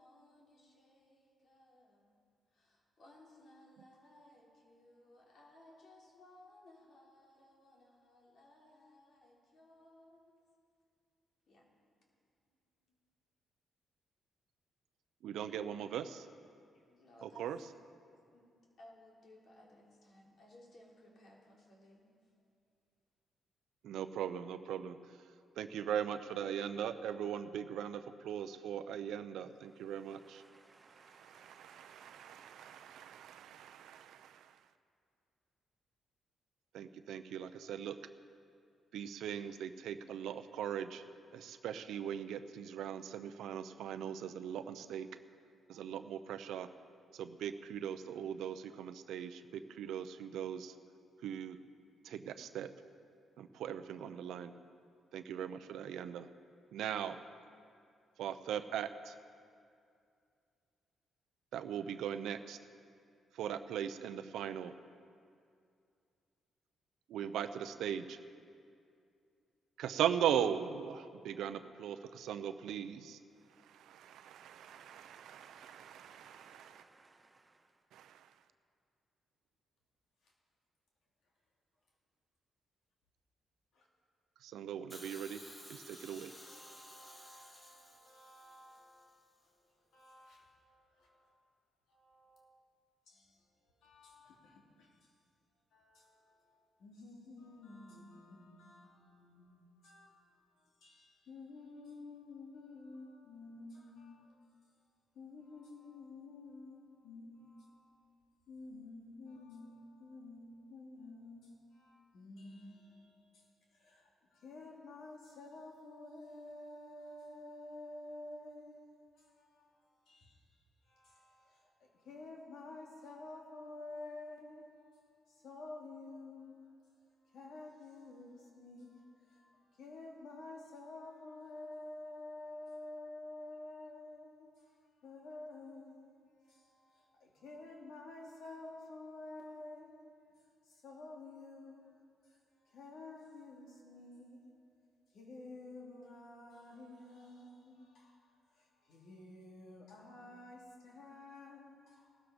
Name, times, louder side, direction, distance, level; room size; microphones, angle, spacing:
voice 1, 0.0-2.2 2.5-10.4 11.5-12.0 12.7-12.8 16.7-17.5 18.3-18.5 18.8-22.5, left 1 dB, 55° left, 3.5 m, -61 dB
voice 2, 15.2-16.3 17.2-17.6 23.8-25.0 25.6-30.4 30.9-34.6 36.7-38.0 38.9-41.0 41.3-45.1 45.7-46.7 47.1-50.7 51.2-51.6 52.0-52.7 53.4-54.5 55.1-56.3 56.7-57.2 58.2-59.1 61.5-62.6 63.3-64.7 67.1-68.2 69.8-73.2 73.6-76.8 77.9-78.3 84.4-85.4 85.7-86.3, right 9 dB, 85° right, 0.6 m, -39 dB
voice 3, 29.6-33.5 73.9-77.8, right 3 dB, 30° right, 1.5 m, -65 dB
Hiss, 84.9-89.0 90.1-90.2, equal, 15° left, 2.0 m, -55 dB
voice 4, 85.9-89.1 89.9-91.4 91.9-92.6 93.1-93.4 93.8-95.1 95.7-100.3 100.6-104.4 105.1-108.0 108.5-118.9 119.1-119.7 120.1-120.4 120.8-126.6 127.2-134.8 135.0-136.2 136.4-140.0 140.6-142.0 142.3-144.5 145.1-148.2 148.5-152.2, left 2 dB, 75° left, 3.0 m, -51 dB
17.0 x 13.0 x 5.2 m
cardioid pair, 90°, 0 cm